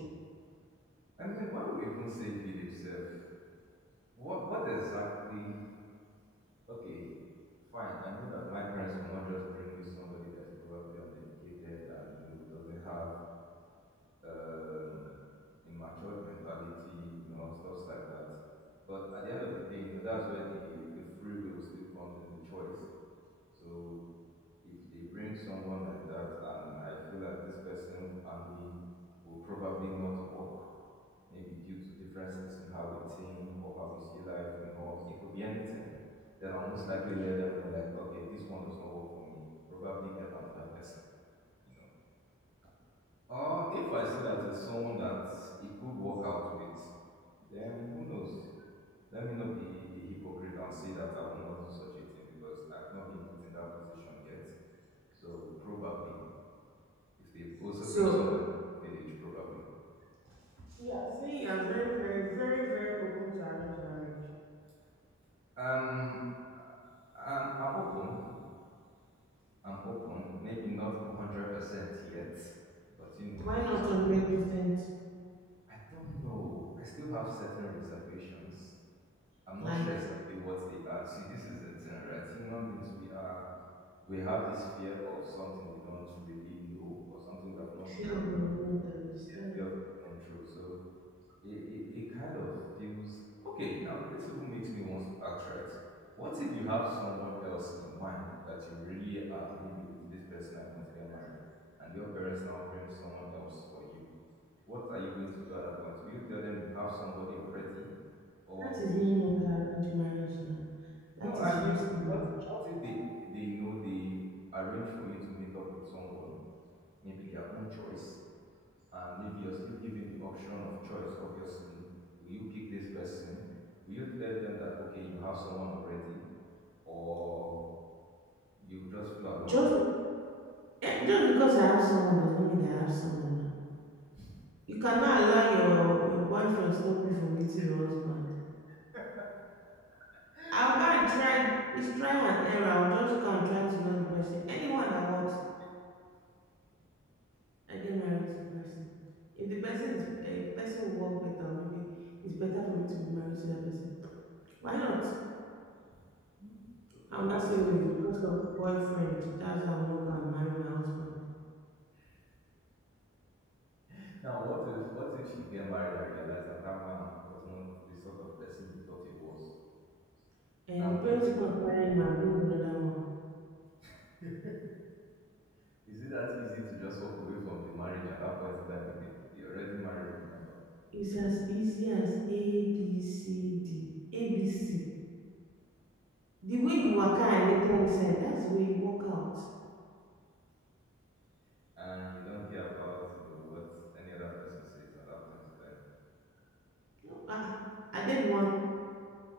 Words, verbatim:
I mean, why would you even say believe self? What what exactly? Okay, fine. I know that my parents will not just bring you somebody that is probably uneducated and who doesn't have um, immature mentality, you know, stuff like that. But at the end of the day, you know, that's where the, the free will still comes in the choice. So if they bring someone like that, and I feel like this person and me will probably not work, maybe due to differences in how we think or how we see life, you know, it could be anything. Then I'll most likely let them know, like, okay, this one does not work for me. Probably get another person, you know. Uh, if I see that it's someone that it could work out with, then who knows? Let me not be a hypocrite and say that I will not do such a thing because I've not been put in that position yet. So probably, if they also bring So, someone village, probably. yeah, see, I'm very, very, very, very open to arranged marriage. Um, I'm, I'm open. I'm open. Maybe not one hundred percent yet, but you know, Why not hundred percent? I don't know. I still have certain reservations. I'm not sure Like, exactly what they are. See, this is the thing, right? Human beings, we are, we have this fear of something we don't really know or something we have not fear of the done. unknown, there is Yeah, fear of the control. So it, it, it kind of feels okay. Now, this even makes me want to ask, right? What if you have someone else in mind that you really are maybe with this person I want to get married, and your parents now bring someone else for you? What are you going to do at that point? Will you tell them you have somebody already, that is or me not arranged marriage now. no, That I is mean, just what me. what if they they know they arrange for you to meet up with someone, maybe their own choice, and maybe you're still given the option of choice, obviously. Will you pick this person? Will you tell them that okay, you have someone already, or you just feel alone? Just, eh, just because I have someone doesn't mean I have someone now. You cannot allow your, your boyfriend stop you from meeting your husband. I'll go and try, it's try and error. I'll just go and try to know the person. Anyone that works, I get married to the person. If the person is, if the person will work better, maybe it's better for me to be married to that person. Why not? I'm not saying it's because of boyfriend. That's how I'm not gonna marry my husband. Now, what if what if you get married and realize that that man was not the sort of person you thought he was? And the Now, parents will compare him and bring another one. is it that easy to just walk away from the marriage at that point in time again? You're already married, remember? It's as easy as A, B, C, D. A, B, C. The way you work out and later inside, that's the way you work out. And you don't care about uh, what any other person says at that point in time. No, ah, I did one.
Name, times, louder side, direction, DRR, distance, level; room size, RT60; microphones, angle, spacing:
voice 1, 1.2-3.3 4.2-5.6 6.7-7.1 7.7-13.1 14.2-15.2 15.6-18.2 18.8-22.8 23.6-24.0 24.6-28.7 29.2-30.6 31.3-35.9 36.4-39.4 39.7-41.0 41.6-41.8 43.3-46.9 47.5-48.5 49.1-54.4 55.1-56.2 57.3-58.4 58.7-59.6 65.6-66.2 67.1-68.4 69.6-72.5 72.9-73.8 75.7-78.7 79.5-83.4 84.0-88.3 89.3-89.7 90.0-90.7 91.4-95.6 96.2-101.4 101.8-104.0 104.7-107.9 108.5-109.0 111.2-111.8 112.0-114.2 114.5-116.3 117.0-118.2 118.9-121.8 122.2-123.4 123.8-126.2 126.9-127.6 128.6-129.5 134.1-134.3 137.6-137.7 138.9-139.3 140.3-140.9 155.9-156.0 156.4-156.6 156.9-157.7 159.1-159.3 162.0-162.1 163.9-169.5 170.7-171.5 173.8-174.6 175.8-180.6 184.7-184.8 186.7-187.0 191.8-193.6 193.9-195.8, equal, 25° right, -10 dB, 1.0 m, -41 dB
voice 2, 60.8-64.1 73.4-74.9 79.6-79.8 87.9-89.6 108.6-110.6 111.2-111.3 111.6-112.2 129.4-129.8 130.8-133.5 134.7-138.3 140.5-145.4 147.7-148.9 149.3-151.8 152.2-153.9 154.6-155.0 157.1-161.1 170.7-173.0 180.9-183.8 184.1-184.8 186.4-189.4 197.0-197.5 197.9-198.5, right 1 dB, 75° right, -5 dB, 0.5 m, -31 dB
3.4 x 2.0 x 2.7 m, 2.1 s
head